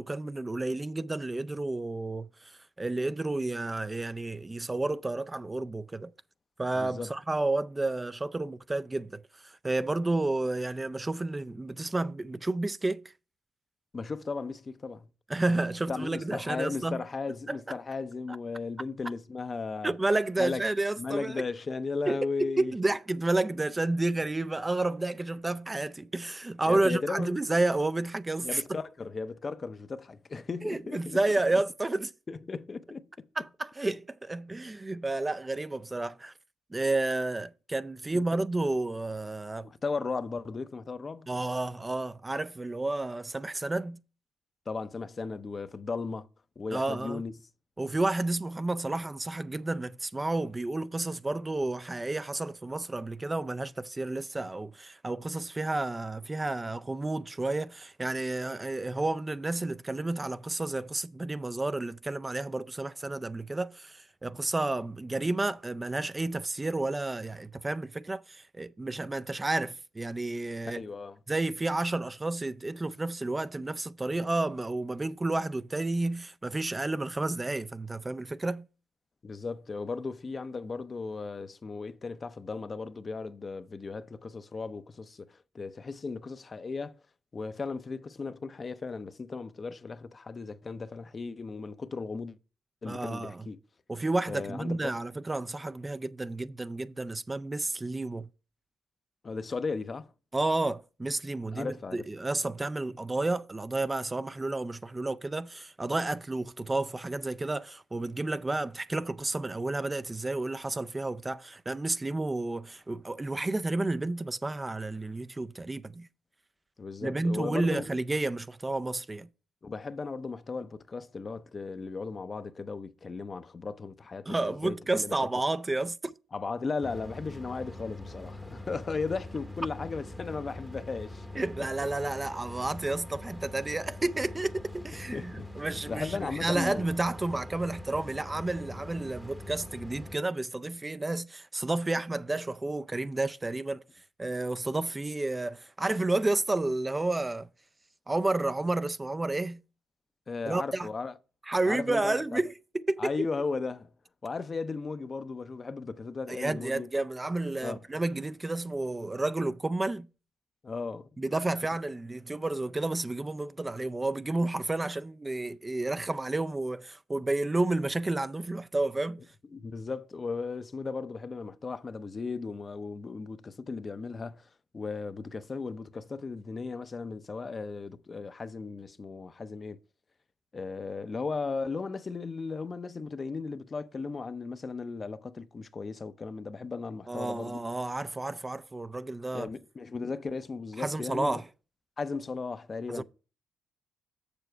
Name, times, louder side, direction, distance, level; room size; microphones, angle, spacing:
voice 1, 0.0-6.1 6.6-13.0 15.3-17.0 17.5-17.8 19.8-21.4 22.1-22.2 22.6-28.8 30.6-32.1 33.4-36.3 36.7-39.7 41.3-44.0 46.7-47.2 47.8-70.8 71.3-78.7 92.8-93.5 93.9-98.3 100.3-116.1 117.0-119.3 124.3-126.1 131.4-143.8 144.2-147.5 148.1-149.6 150.4-150.9 151.5-153.1 156.3-160.1 161.2-169.2 187.1-189.5 190.8-191.4 192.9-193.0, right 2 dB, 20° right, 0.3 m, -31 dB
voice 2, 6.7-7.1 13.9-15.1 15.9-19.9 20.4-20.6 21.0-22.7 26.7-27.3 28.4-31.2 32.3-33.1 38.1-38.2 39.6-41.3 44.7-46.3 46.6-47.4 70.7-71.2 79.2-87.0 87.3-92.4 92.8-93.6 94.3-94.9 99.2-100.1 101.5-102.0 116.8-117.8 119.6-125.1 126.3-131.4 135.1-136.9 150.3-151.1 151.7-152.4 153.0-153.9 154.2-156.9 157.6-157.8 160.6-161.1 169.5-174.5 174.7-179.8 180.5-187.6 189.3-191.4 192.0-193.0, left 4 dB, 35° left, 0.5 m, -36 dB
sound 1, 126.8-140.2, left 2 dB, ahead, 0.8 m, -43 dB
6.9 x 6.7 x 4.4 m
cardioid pair, 90°, 0 cm